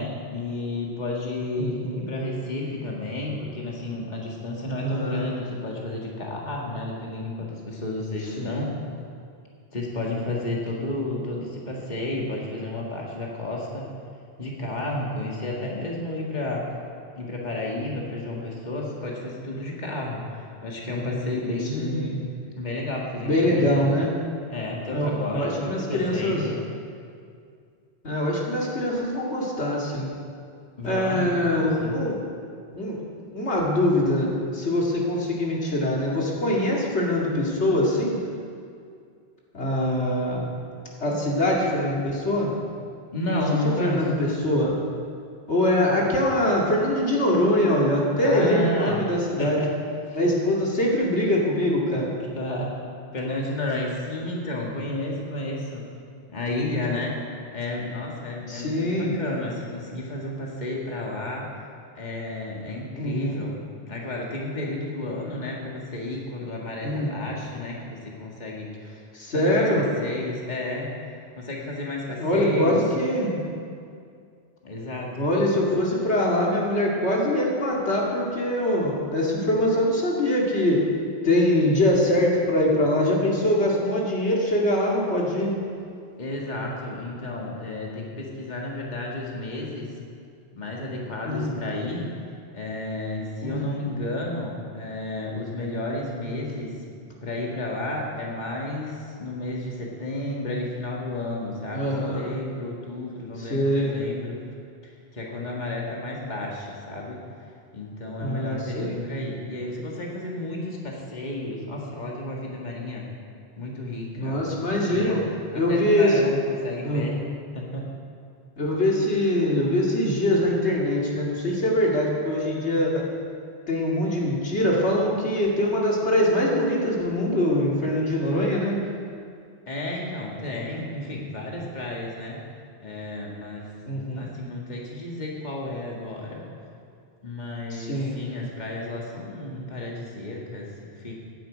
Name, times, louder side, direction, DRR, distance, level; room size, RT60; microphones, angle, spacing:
voice 1, 0.0-8.7 9.7-13.9 14.4-16.7 17.2-22.2 22.6-23.9 24.5-26.6 30.8-31.9 43.1-44.2 45.9-46.0 48.2-49.1 49.4-49.7 50.1-50.2 52.4-52.7 53.1-55.8 56.3-57.2 57.5-61.7 62.0-63.6 63.9-68.7 69.3-72.8 74.6-75.3 86.2-89.9 90.6-92.1 92.5-96.8 97.2-104.4 105.1-107.2 107.7-113.1 113.6-114.4 114.9-115.2 115.5-117.2 117.5-117.9 129.7-132.4 132.8-133.7 134.2-136.5 137.2-141.1, left 2 dB, 40° left, -2 dB, 2.0 m, -32 dB
voice 2, 1.6-2.0 4.8-5.4 8.4-8.7 21.8-22.2 23.2-24.1 24.9-26.4 28.0-30.2 30.8-32.2 32.7-33.0 33.3-38.2 39.5-40.4 41.0-42.5 43.3-43.4 43.8-44.8 45.5-49.6 50.1-52.1 58.5-59.2 62.9-63.4 66.8-67.1 69.1-69.8 72.2-73.4 75.1-80.8 81.2-85.6 91.2-91.5 93.4-93.8 101.7-102.2 103.4-104.0 108.2-109.0 114.1-115.2 115.5-116.2 116.8-117.1 118.6-123.1 123.7-128.8 133.8-134.3 137.7-138.1, left 1 dB, 85° left, -3 dB, 2.5 m, -23 dB
15.5 x 10.5 x 5.1 m, 2.3 s
omnidirectional pair, 1.1 m